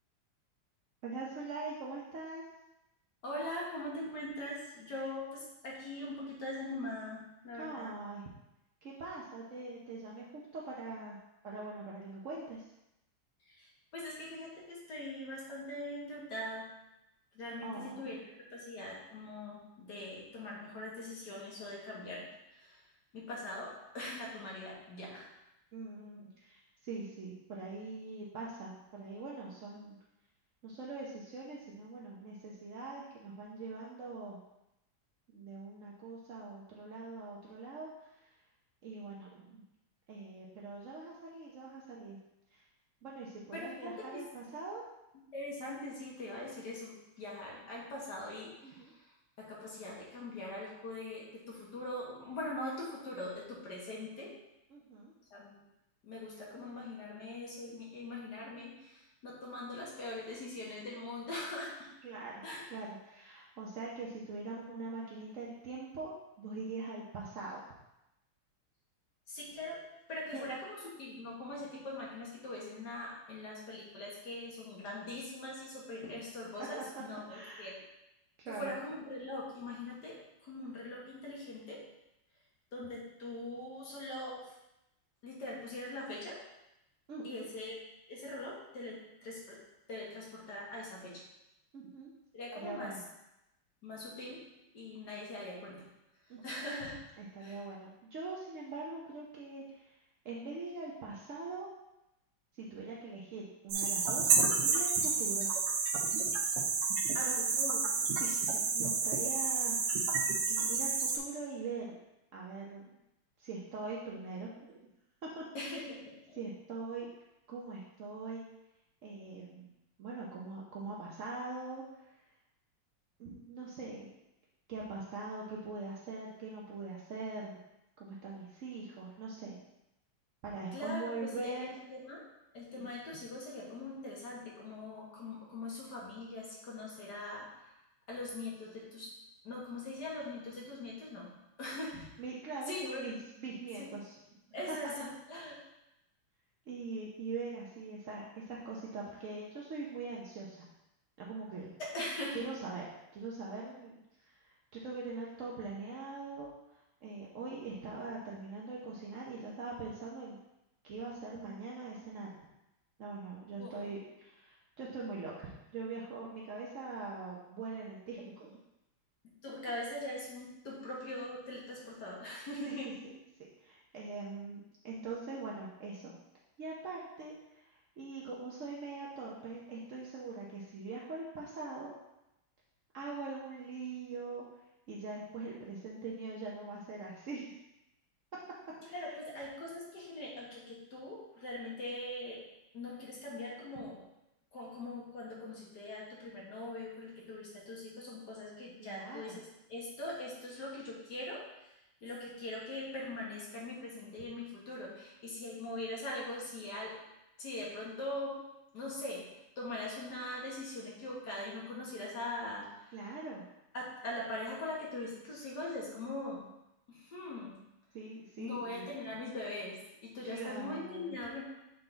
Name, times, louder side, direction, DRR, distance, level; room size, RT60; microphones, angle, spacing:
voice 1, 1.0-2.4 7.5-8.2 8.8-11.2 11.4-12.7 17.6-18.1 25.7-30.0 30.6-34.4 35.3-38.3 38.8-39.6 40.1-42.2 42.5-42.6 43.0-44.8 48.6-48.9 54.7-55.1 62.0-62.4 62.7-66.1 66.4-67.6 70.3-70.5 76.6-76.7 77.3-77.7 78.4-78.7 87.1-87.5 91.7-92.1 92.5-93.0 96.3-96.7 97.2-99.9 100.2-101.7 102.5-104.3 104.6-105.5 107.2-107.4 108.2-111.9 112.3-112.9 113.4-114.7 115.4-115.7 116.4-117.1 117.5-118.4 119.0-119.7 120.0-122.2 123.2-124.1 124.7-127.6 128.0-129.6 130.4-131.8 132.8-132.9 142.2-144.2 144.7-144.8 146.7-150.7 151.2-151.7 152.3-152.9 153.1-160.4 160.8-162.4 163.0-168.6 172.7-172.8 173.0-173.1 173.6-176.1 176.6-181.9 182.9-184.4 184.9-187.6 188.8-189.2 198.8-199.4 212.9-213.5 217.9-218.8 220.2-221.2, right 3 dB, 65° right, -4 dB, 0.7 m, -43 dB
voice 2, 3.2-8.0 13.5-16.7 17.4-18.2 18.5-22.3 22.5-22.8 23.1-25.3 43.5-44.2 45.3-49.1 49.4-54.3 55.3-55.5 56.0-61.9 62.4-62.6 69.3-69.8 70.1-77.8 78.6-81.8 82.7-84.5 85.2-86.4 87.2-87.7 88.1-89.6 89.9-91.2 92.3-92.9 93.8-94.4 94.7-95.9 96.4-97.0 97.4-97.6 107.1-107.8 108.3-108.4 115.5-116.4 130.7-132.2 132.5-137.7 138.1-139.1 139.4-141.3 141.6-142.1 142.7-143.2 143.8-143.9 144.5-145.6 151.8-152.5 163.6-163.9 169.4-173.1 188.9-192.4 192.7-194.0 194.5-201.7 202.0-206.9 207.4-208.4 208.7-212.9 213.7-216.4 216.9-217.6 218.4-219.8 220.0-221.4, left 2 dB, 50° left, -4 dB, 1.9 m, -42 dB
sound 1, 103.7-111.2, right 5 dB, 90° right, 1.7 m, -30 dB
7.3 x 3.9 x 3.9 m, 0.90 s
omnidirectional pair, 2.4 m